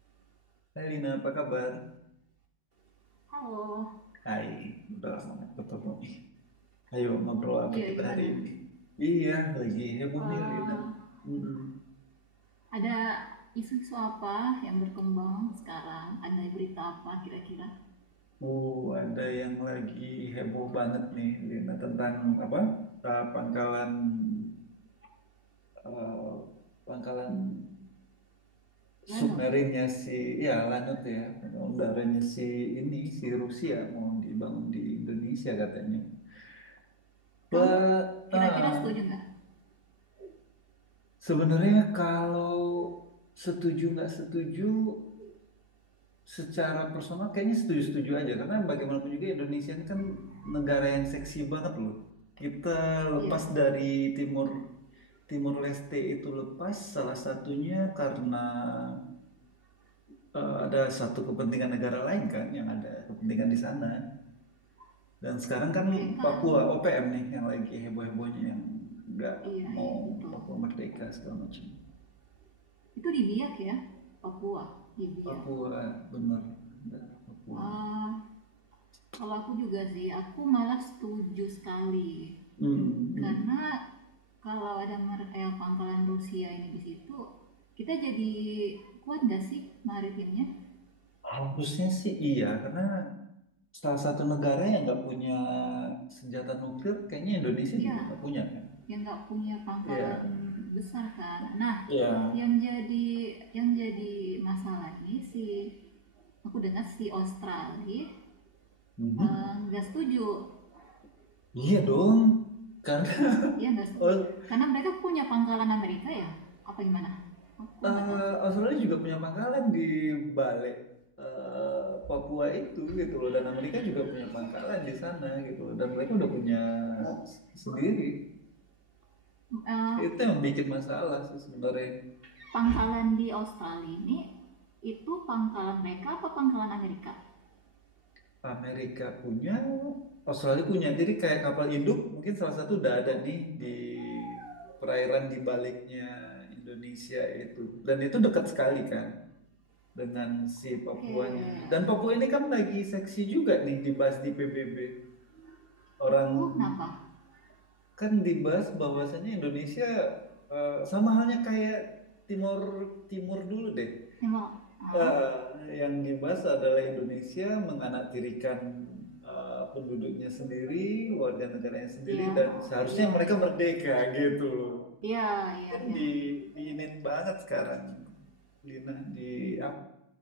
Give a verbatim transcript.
Hai Lina, apa kabar? Halo. Hai, udah lama nggak ketemu nih. Ayo ngobrol apa Iya, kita hari gimana? ini? Iya, lagi heboh nih Lina. Eh, Mm-mm. ada isu-isu apa yang berkembang sekarang? Ada berita apa kira-kira? Oh, ada yang lagi heboh banget nih Lina tentang apa? Uh, pangkalan uh, pangkalan Lanut. submarinnya si, ya lanjut ya, pangkalan udaranya si ini si Rusia mau dibangun di Indonesia katanya. Kamu But, kira-kira setuju uh, nggak? sebenarnya kalau setuju nggak setuju, secara personal kayaknya setuju-setuju aja karena bagaimanapun juga Indonesia ini kan negara yang seksi banget loh. Kita lepas Iya. dari Timur Timur Leste itu lepas salah satunya karena eh, ada satu kepentingan negara lain kan yang ada kepentingan di sana. Dan sekarang kan Mereka, Papua O P M nih yang lagi heboh-hebohnya yang nggak iya, iya, mau betul. Papua merdeka segala macam. Itu di Biak ya, Papua, di Biak. Papua bener, bener, Papua. Eh, Kalau aku juga sih, aku malah setuju sekali. Hmm, hmm. Karena kalau ada mer- eh, pangkalan Rusia ini di situ, kita jadi kuat gak sih maritimnya? Harusnya sih iya, karena salah satu negara yang nggak punya senjata nuklir, kayaknya Indonesia juga Iya, nggak punya kan? yang nggak punya pangkalan Iya, besar kan. Nah, iya. yang jadi yang jadi masalah ini si aku dengar si Australia Mhm. eh, nggak setuju. Iya dong, karena Iya nggak setuju Aus- karena mereka punya pangkalan Amerika ya. Apa gimana? Aku nggak tahu eh, sih. Australia juga punya pangkalan di balik eh, Papua itu gitu loh, dan Amerika juga punya pangkalan di sana gitu loh, dan mereka udah punya s- sendiri. Eh, Itu yang bikin masalah sih sebenarnya. Pangkalan di Australia ini itu pangkalan mereka apa pangkalan Amerika? Amerika punya, Australia punya. Jadi kayak kapal induk mungkin salah satu udah ada nih di perairan di baliknya Indonesia itu. Dan itu dekat sekali kan dengan si Oke. Papuanya. Dan Papua ini kan lagi seksi juga nih dibahas di P B B. Orang Oh, kenapa? kan dibahas bahwasannya Indonesia eh, sama halnya kayak Timur Timur dulu deh. Emang ah, Eh, yang dibahas adalah Indonesia menganaktirikan eh, penduduknya sendiri, warga negaranya sendiri, iya, dan seharusnya iya, mereka merdeka gitu loh. iya, iya, Kan iya. di diinin banget sekarang, Lina, di apa?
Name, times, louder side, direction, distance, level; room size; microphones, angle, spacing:
voice 1, 0.7-1.8 4.2-6.1 6.9-8.5 9.0-10.8 11.2-11.7 18.4-22.7 23.0-24.5 25.8-26.4 26.9-27.6 29.1-36.0 36.3-36.7 37.5-38.0 38.3-38.9 41.2-42.9 43.4-44.9 46.3-52.0 52.4-54.6 55.3-59.0 60.3-64.0 65.2-71.8 75.3-77.2 77.5-77.7 82.6-83.4 91.2-93.1 93.8-98.7 99.8-100.5 101.9-102.4 109.0-109.3 111.5-112.4 112.8-113.6 114.0-114.6 117.8-120.8 121.2-128.2 130.0-132.0 138.4-139.9 140.3-144.4 144.8-149.2 149.9-154.9 156.0-156.7 158.0-160.2 160.5-161.9 162.3-163.9 164.9-174.9 175.8-178.1 178.6-179.7, right 1 dB, 5° left, 1.6 m, -30 dB
voice 2, 3.3-3.9 7.7-8.4 10.2-11.0 12.7-17.7 29.1-29.4 37.5-37.9 38.3-39.2 40.2-40.3 42.7-42.9 45.2-45.3 49.9-50.6 53.2-53.5 65.8-66.7 69.4-70.5 73.0-73.8 74.2-75.5 77.5-78.2 79.2-82.4 83.2-83.8 84.4-87.3 87.8-90.6 97.8-98.3 98.9-101.9 102.3-105.8 106.4-108.2 109.2-110.9 113.6-114.1 114.5-117.2 117.6-118.4 123.3-123.4 123.7-123.9 124.4-124.9 129.5-130.1 132.2-134.3 134.8-137.2 144.0-144.8 151.0-151.8 155.4-155.6 156.3-157.1 164.2-165.2 172.1-173.4 175.0-176.1, right 4 dB, 85° right, 0.5 m, -33 dB
13.5 x 13.0 x 2.4 m
omnidirectional pair, 2.1 m